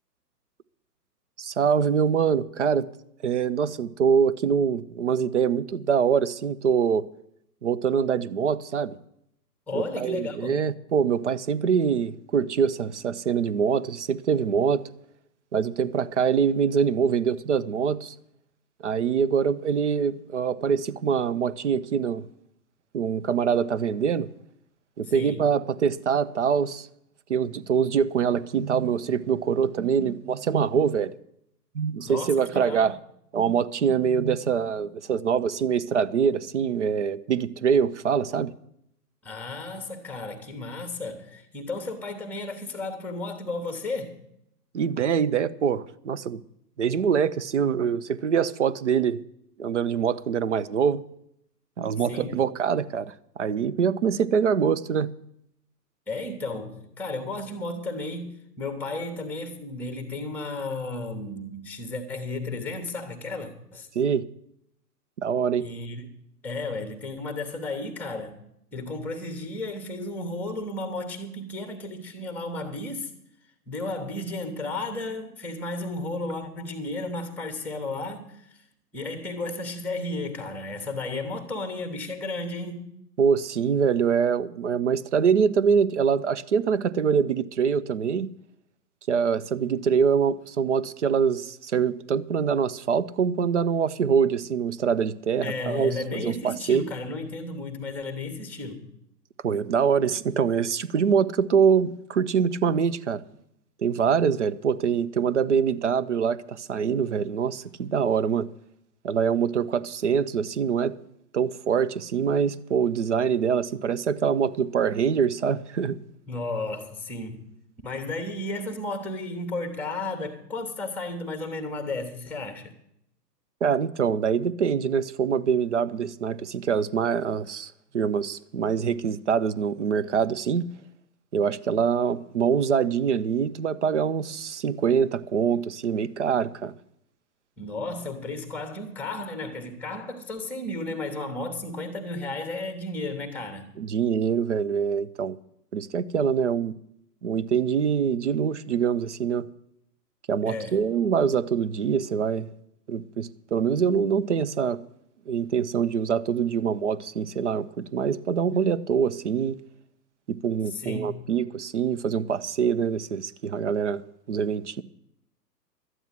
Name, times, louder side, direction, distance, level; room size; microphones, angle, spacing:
voice 1, 1.4-2.9 3.2-7.1 7.6-9.0 9.7-14.8 15.5-18.1 18.8-22.2 22.9-24.3 25.0-26.9 27.3-31.1 31.7-33.0 33.3-38.5 44.7-46.4 46.8-49.2 49.6-51.0 51.8-55.1 63.9-64.2 65.2-65.7 83.2-88.3 89.1-96.8 99.4-103.2 103.8-108.5 109.0-110.9 111.3-116.0 123.6-130.7 131.3-136.7 143.8-145.4 145.7-146.7 147.2-149.5 150.3-152.5 152.9-154.8 155.3-157.7 157.9-159.6 160.3-164.0 164.3-164.8, right 7 dB, 45° right, 0.7 m, -24 dB
voice 2, 9.7-10.5 25.1-25.4 32.0-32.9 39.2-44.2 52.1-52.4 56.1-63.9 65.6-66.1 66.4-68.4 68.7-73.1 73.7-78.6 78.9-82.9 95.4-98.9 116.3-117.4 117.8-122.7 137.6-143.7 150.5-150.9 160.7-161.3, left 2 dB, 5° left, 1.0 m, -33 dB
12.5 x 9.1 x 7.4 m
figure-of-eight pair, 120°, 50 cm